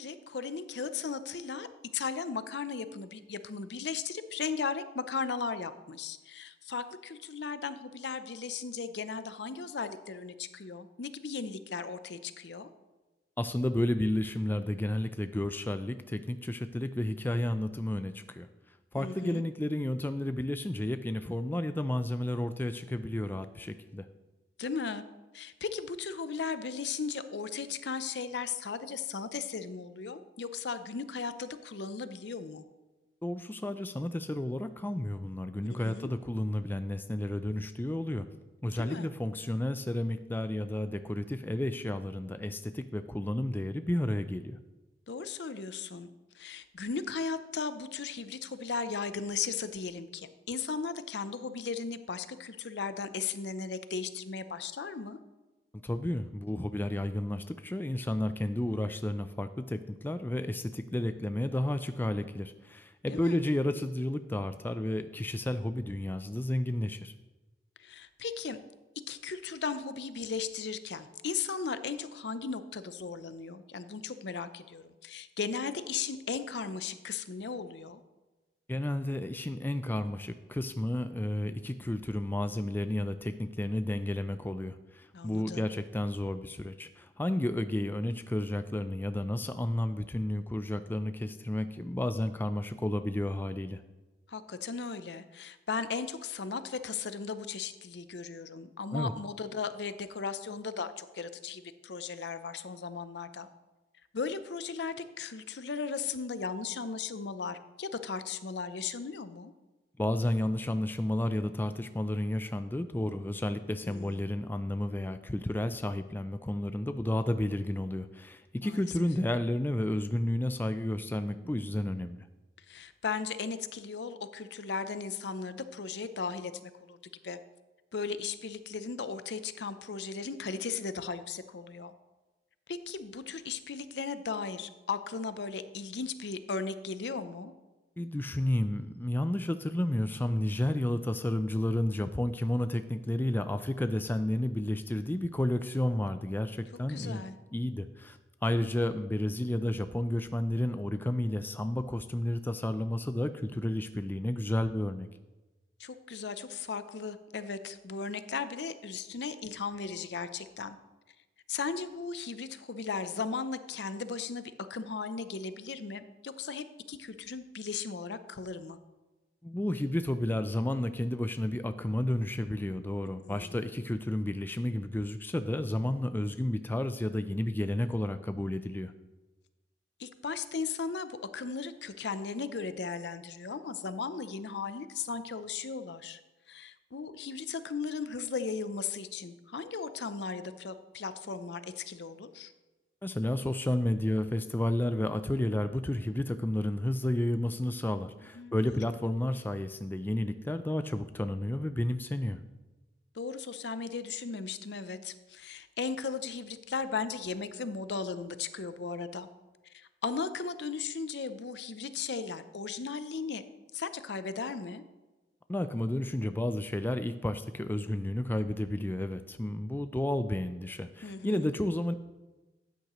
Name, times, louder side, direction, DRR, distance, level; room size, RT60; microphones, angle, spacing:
voice 1, 0.0-1.7 1.9-12.7 18.9-19.4 24.6-25.0 25.3-32.6 35.8-36.1 38.8-39.1 45.1-46.1 46.4-55.2 63.1-63.4 67.8-68.6 69.1-78.0 85.1-85.7 94.3-103.5 104.1-109.5 113.8-114.2 118.6-118.9 122.7-127.0 127.2-127.4 127.9-131.9 132.7-137.5 146.9-147.3 155.8-160.8 161.5-168.8 173.2-173.5 180.0-186.2 186.5-192.5 198.3-198.8 203.1-209.3 209.7-213.4 213.7-214.8 221.0-221.5, left 5 dB, 75° left, 12 dB, 0.6 m, -36 dB
voice 2, 13.4-18.5 18.9-24.1 33.2-38.3 38.6-44.6 55.8-67.1 78.7-93.8 98.9-99.1 110.0-122.2 138.0-147.2 147.5-155.1 169.4-178.9 193.0-202.4 215.5-221.9, left 1 dB, 10° left, 9 dB, 0.3 m, -32 dB
13.0 x 9.2 x 3.0 m, 1.1 s
head